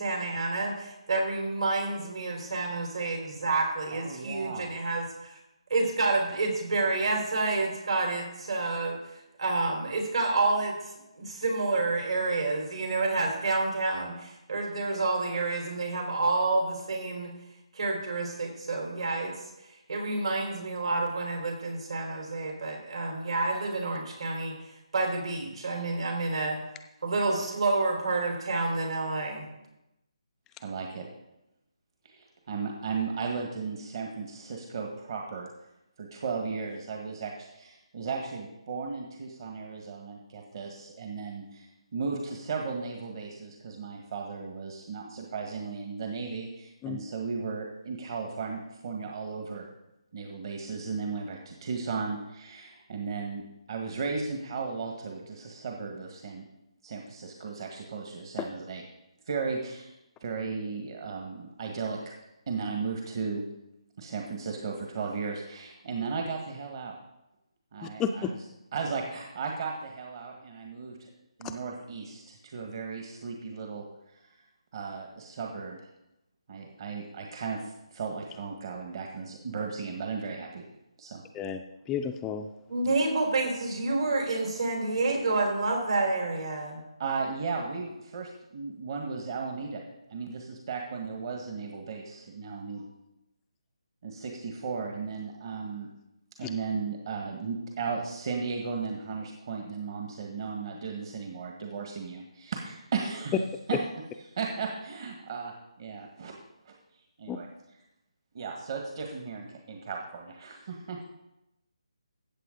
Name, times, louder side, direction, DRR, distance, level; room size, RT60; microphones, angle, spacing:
voice 1, 0.0-5.4 5.7-9.0 9.4-10.9 11.2-17.3 17.7-19.3 19.9-24.6 24.9-26.6 27.0-29.5 82.7-86.8, right 3 dB, 70° right, 1 dB, 4.1 m, -29 dB
voice 2, 3.9-4.8 30.6-31.1 32.0-35.5 36.0-49.7 50.1-56.4 56.8-58.8 59.3-59.9 60.2-62.1 62.5-63.4 64.0-67.0 67.7-68.4 68.7-71.1 71.4-73.8 74.1-74.3 74.7-75.8 76.5-80.6 81.0-81.2 82.8-82.9 87.0-89.8 90.1-92.8 94.0-95.9 96.4-103.4 103.7-103.8 104.3-106.4 106.6-106.7 107.2-107.5 108.3-111.0, right 5 dB, 45° right, 1 dB, 1.6 m, -35 dB
voice 3, 68.0-68.3 81.3-81.6 81.9-82.5 107.3-107.4, left 7 dB, 10° left, 5 dB, 0.4 m, -31 dB
14.0 x 8.1 x 3.9 m, 0.91 s
figure-of-eight pair, 160°, 3 cm